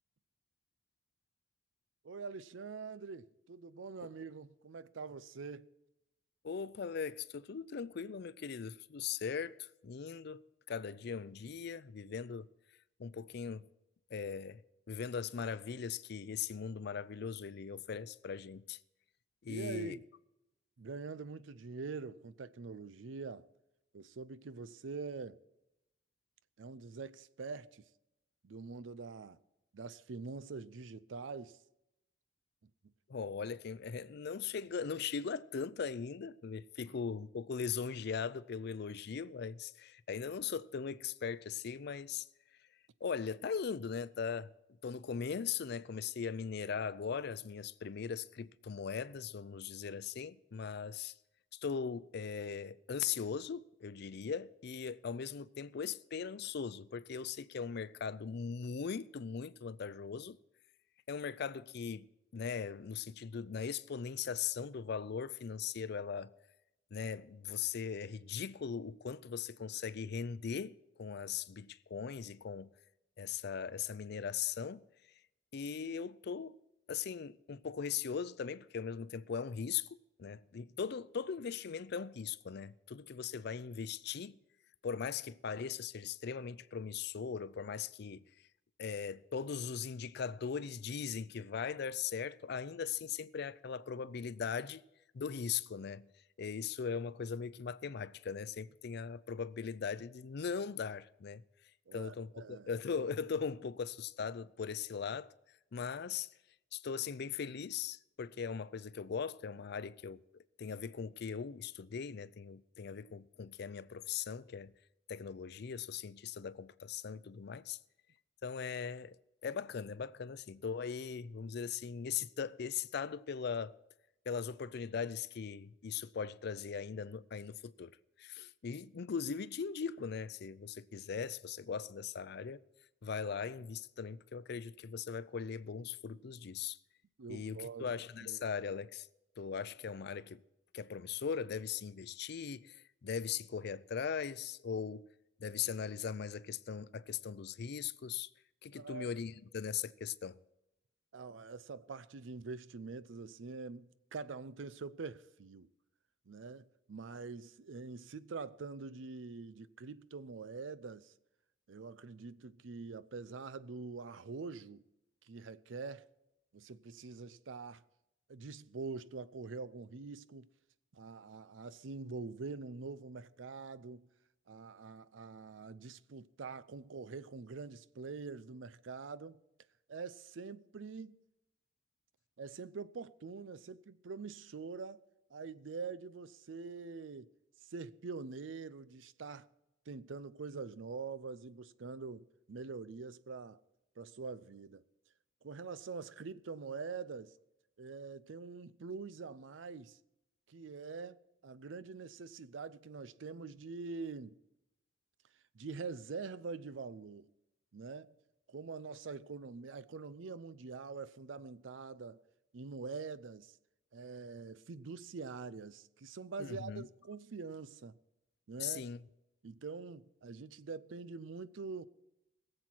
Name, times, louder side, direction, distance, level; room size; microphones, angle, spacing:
voice 1, 2.0-5.7 19.5-20.0 20.8-23.5 23.9-25.4 26.6-27.8 28.4-29.4 29.7-31.6 101.9-102.7 137.2-137.9 138.2-138.4 148.7-149.1 151.1-155.7 156.3-161.1 161.7-164.8 165.2-166.1 166.5-167.8 168.3-170.5 170.9-174.1 174.5-179.4 179.9-181.2 182.4-185.0 185.3-187.3 187.7-189.5 189.9-193.6 194.0-194.8 195.4-197.3 197.8-200.0 200.5-204.4 205.5-207.3 207.7-208.1 208.5-212.2 212.5-213.5 213.9-218.0 218.5-218.8 219.4-221.8, right 4 dB, 90° right, 0.5 m, -44 dB
voice 2, 6.4-10.4 10.7-12.5 13.0-13.6 14.1-14.6 14.9-18.8 19.4-20.0 33.1-42.3 43.0-44.5 44.8-51.1 51.5-60.4 61.1-62.1 62.3-66.3 66.9-70.7 71.0-72.7 73.2-74.8 75.5-76.6 76.9-84.4 84.8-88.2 88.8-94.8 95.1-96.1 96.4-101.4 101.9-105.3 105.7-106.3 106.7-110.2 110.6-114.7 115.1-117.8 118.4-119.2 119.4-123.7 124.3-127.9 128.2-132.6 133.0-136.8 137.3-139.1 139.4-140.4 140.7-145.0 145.4-148.3 148.6-150.4 216.4-216.9 218.6-219.0, left 6 dB, 60° left, 0.4 m, -39 dB
21.5 x 7.7 x 4.5 m
head